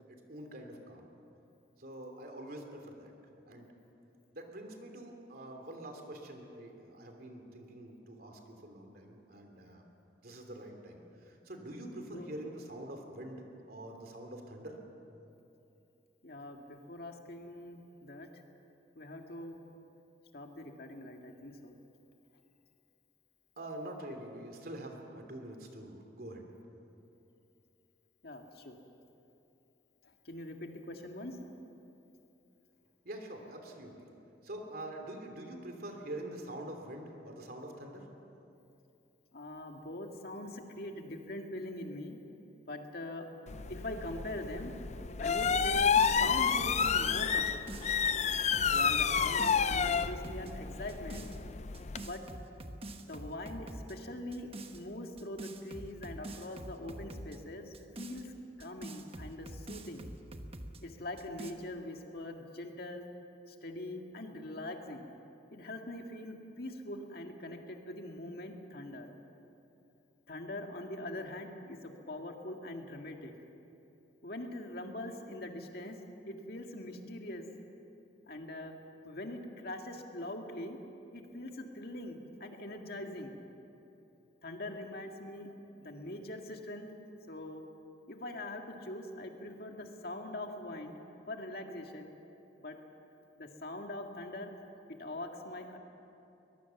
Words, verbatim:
its own kind of calm. So I always prefer that. And that brings me to uh, one last question I, I have been thinking to ask you for a long time, and uh, this is the right time. So do you prefer hearing the sound of wind or the sound of thunder? Yeah, before asking that, we have to stop the recording, right? I think so. Uh, not really. We still have uh, two minutes to go ahead. Yeah, sure. Can you repeat the question once? Yeah, sure, absolutely. So, uh, do you do you prefer hearing the sound of wind or the sound of thunder? Uh, both sounds create a different feeling in me, but uh, if I compare them, I would say sound gives me more comfort, while the sound gives me an excitement. But the wind, especially moves through the trees and across the open spaces, feels calming and soothing. It's like a nature whisper, gentle, steady, and relaxing. It helps me feel peaceful and connected to the moment. Thunder. Thunder, on the other hand, is a powerful and dramatic. When it rumbles in the distance, it feels mysterious, and uh, when it crashes loudly, it feels thrilling and energizing. Thunder reminds me the nature's strength, so if I have to choose, I prefer the sound of wind for relaxation, but the sound of thunder, it awakes my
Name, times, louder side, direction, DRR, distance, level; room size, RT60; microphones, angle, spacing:
voice 1, 0.1-1.1 1.8-3.1 3.5-3.7 4.3-9.8 10.2-13.4 13.7-14.8 23.6-26.5 33.0-34.0 34.4-38.1, right 1 dB, 55° right, 3 dB, 3.1 m, -45 dB
voice 2, 16.2-18.3 19.0-19.6 20.3-21.8 28.2-28.8 30.0-31.4 39.3-42.2 42.7-43.3 43.7-44.7 45.2-47.7 48.7-51.3 52.0-52.2 53.0-58.3 58.6-60.1 60.8-63.1 63.5-65.1 65.5-69.1 70.3-73.3 74.2-76.0 76.3-77.4 78.3-78.7 79.0-80.8 81.1-83.4 84.4-86.9 87.3-87.6 88.1-91.0 91.3-92.1 92.6-92.8 93.4-94.5 95.0-95.8, left 1 dB, 60° left, 3 dB, 2.0 m, -43 dB
Eslide updown fast, 43.5-52.1, left 6 dB, 40° left, 0.6 m, -30 dB
sound 1, 45.4-48.0 48.3-50.5 50.9-51.4 51.7-54.0 54.3-54.8 55.2-57.4 57.7-60.8 61.2-61.5, right 1 dB, 35° right, 1.2 m, -45 dB
22.5 x 21.0 x 7.1 m, 2.9 s
head